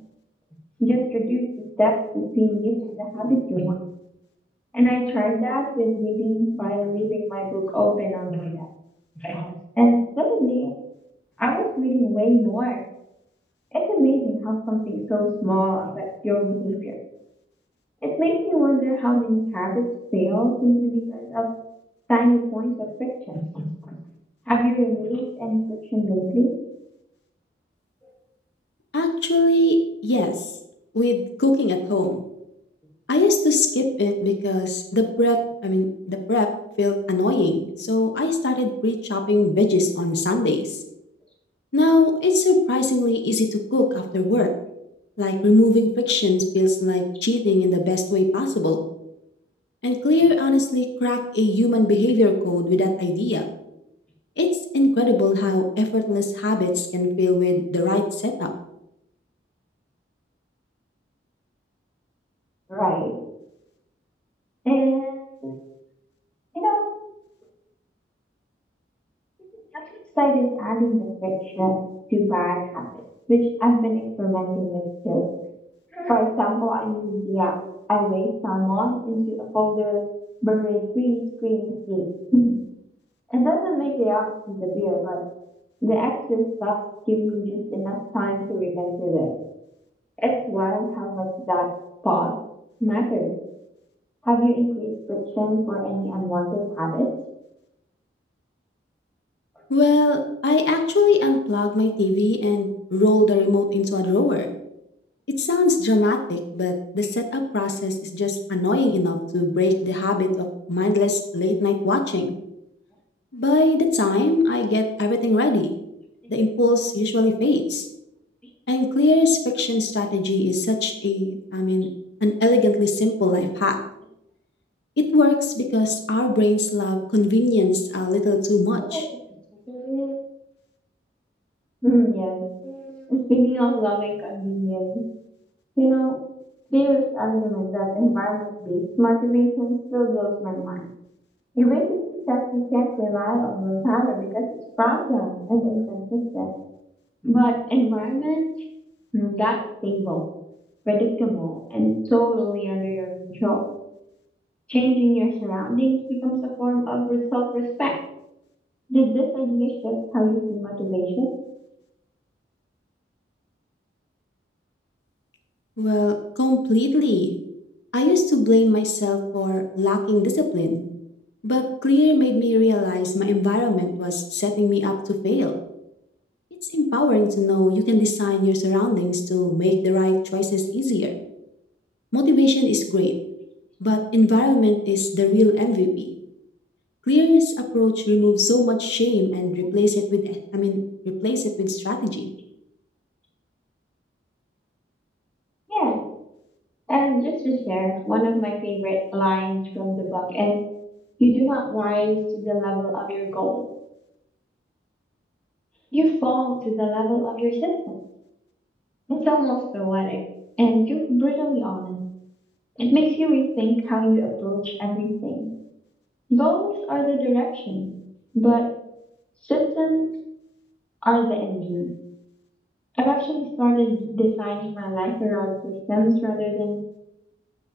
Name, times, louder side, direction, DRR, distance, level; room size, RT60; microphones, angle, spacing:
voice 1, 0.8-1.4 1.8-3.7 4.7-8.7 9.2-10.7 11.4-12.8 13.7-16.9 18.0-19.8 20.1-21.4 22.1-22.9 23.3-24.0 24.5-25.6 25.9-26.5 62.7-63.2 64.6-65.5 66.5-66.8 69.7-71.7 72.1-72.9 73.3-75.2 75.9-77.5 77.9-80.0 80.4-82.1 82.3-82.5 83.3-85.2 85.8-86.8 87.1-89.3 90.2-91.7 92.0-92.3 92.8-93.3 94.2-97.1 128.9-129.1 129.7-130.2 131.8-135.0 135.8-136.2 136.7-140.9 141.6-141.8 142.3-144.4 144.8-146.5 147.2-148.5 149.1-150.2 150.9-153.6 154.7-157.9 158.9-161.3 195.7-196.0 196.9-200.5 201.2-203.6 205.9-207.9 209.1-210.2 210.6-212.0 212.8-215.5 216.3-217.9 218.3-218.6 219.4-220.1 221.0-221.9 223.0-226.8, equal, 5° left, -3 dB, 2.0 m, -22 dB
voice 2, 28.9-29.8 30.0-30.3 30.9-32.3 33.1-35.4 35.6-36.5 36.8-40.8 41.7-44.5 45.2-48.8 49.8-53.4 54.4-54.5 54.7-58.5 99.7-104.5 105.4-112.3 113.3-115.7 116.3-117.9 118.7-121.9 122.2-123.7 125.0-129.1 165.8-167.3 167.9-170.8 171.4-174.9 175.2-175.6 176.7-181.1 182.1-183.1 183.8-186.1 187.1-190.8 191.2-192.3, left 2 dB, 70° left, 5 dB, 0.9 m, -20 dB
14.0 x 6.8 x 2.7 m, 0.83 s
head